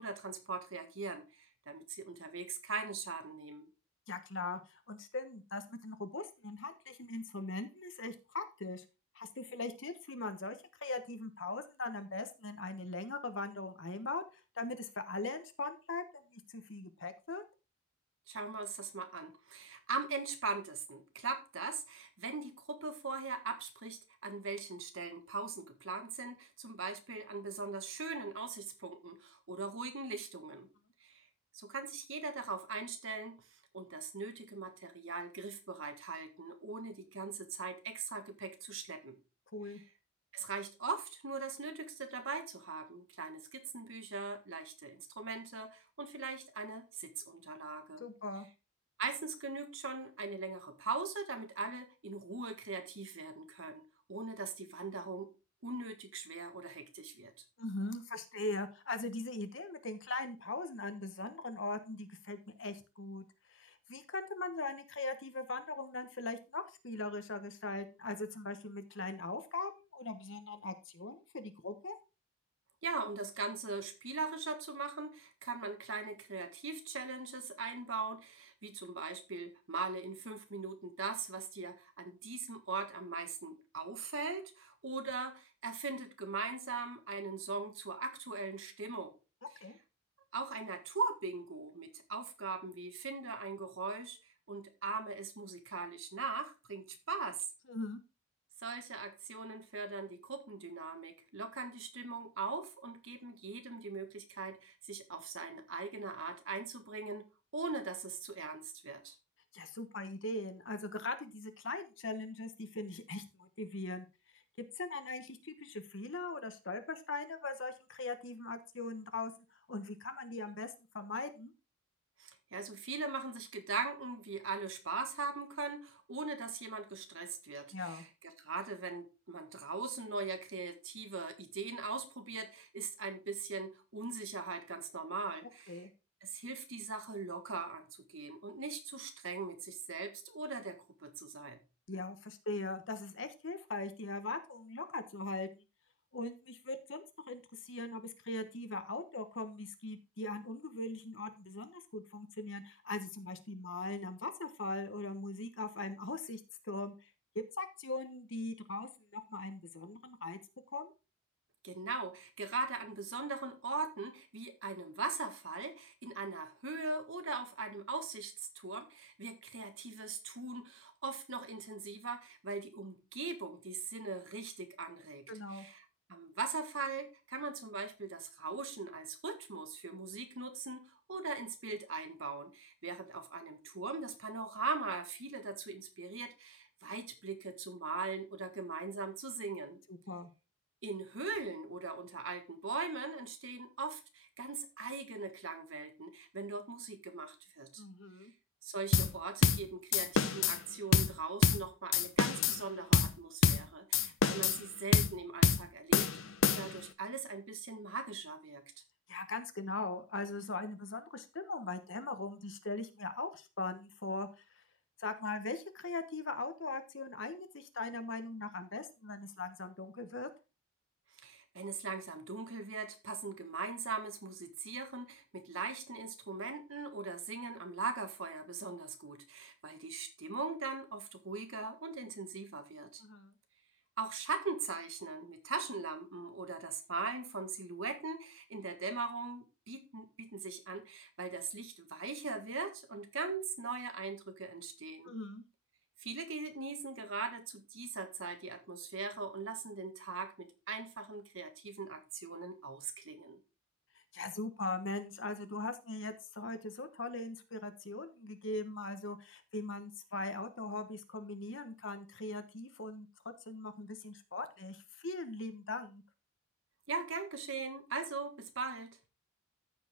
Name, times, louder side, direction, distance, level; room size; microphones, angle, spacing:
voice 1, 0.0-3.7 18.3-30.7 31.0-31.3 31.5-33.4 33.7-39.2 40.3-48.0 49.0-53.8 54.1-55.3 55.6-57.3 72.8-89.1 90.3-94.2 94.5-97.4 98.6-107.3 107.5-109.2 122.2-128.1 128.4-135.9 136.2-141.6 161.6-175.3 175.5-175.8 176.1-189.8 190.8-197.8 198.6-206.1 206.4-208.6 221.1-233.0 234.0-245.1 246.0-253.4 266.9-269.0, right 4 dB, 80° right, 1.5 m, -40 dB
voice 2, 4.1-8.8 9.1-14.2 14.6-17.4 39.5-39.8 48.0-48.5 57.6-72.0 89.6-89.8 97.7-98.0 109.5-114.1 114.6-119.3 119.7-120.7 120.9-121.5 127.7-128.0 135.7-135.9 141.9-145.6 146.1-156.9 157.3-160.4 160.7-160.9 175.3-175.7 189.9-190.3 197.8-198.3 209.1-214.3 215.0-220.3 233.0-233.3 245.1-245.4 254.1-263.1 263.5-266.0, left 3 dB, 65° left, 1.2 m, -40 dB
sound 1, 198.9-199.1 199.4-199.6 199.9-200.6 200.9-201.1 201.4-201.6 201.9-202.6 202.9-203.1 203.4-203.6 203.9-204.6 204.9-205.1 205.4-205.6 205.9-206.8, left 5 dB, 85° left, 0.7 m, -27 dB
14.0 x 4.7 x 3.6 m
head